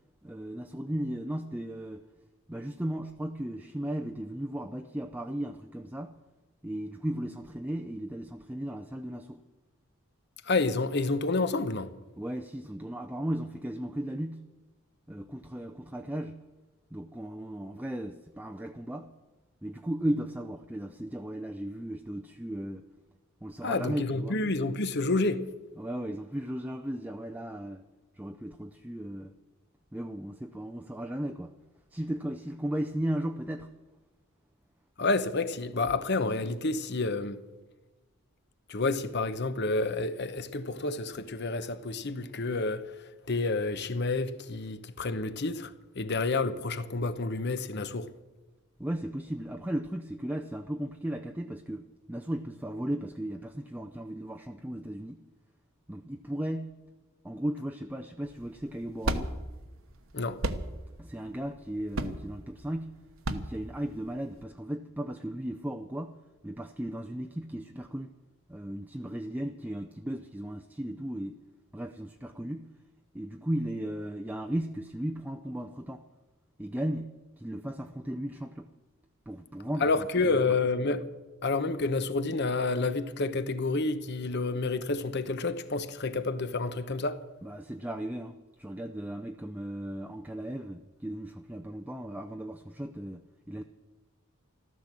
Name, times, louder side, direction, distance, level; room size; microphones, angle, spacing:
voice 1, 0.2-2.0 2.5-6.1 6.6-9.4 12.2-14.4 15.1-16.4 16.9-19.1 19.6-22.9 23.4-24.4 25.8-27.8 28.1-29.3 29.9-31.5 31.9-33.7 48.8-55.2 55.9-56.7 57.2-59.3 61.0-62.9 63.3-66.1 66.4-68.1 68.5-71.4 71.7-72.6 73.1-76.0 76.6-77.1 77.4-78.7 79.3-80.6 87.4-93.6, right 1 dB, 10° right, 0.5 m, -36 dB
voice 2, 10.4-11.9 23.6-25.4 35.0-37.4 38.7-48.1 60.1-60.4 79.8-81.0 81.4-87.2, left 3 dB, 50° left, 0.9 m, -29 dB
sound 1, 58.2-64.4, right 1 dB, 65° right, 1.1 m, -35 dB
14.0 x 13.0 x 7.5 m
head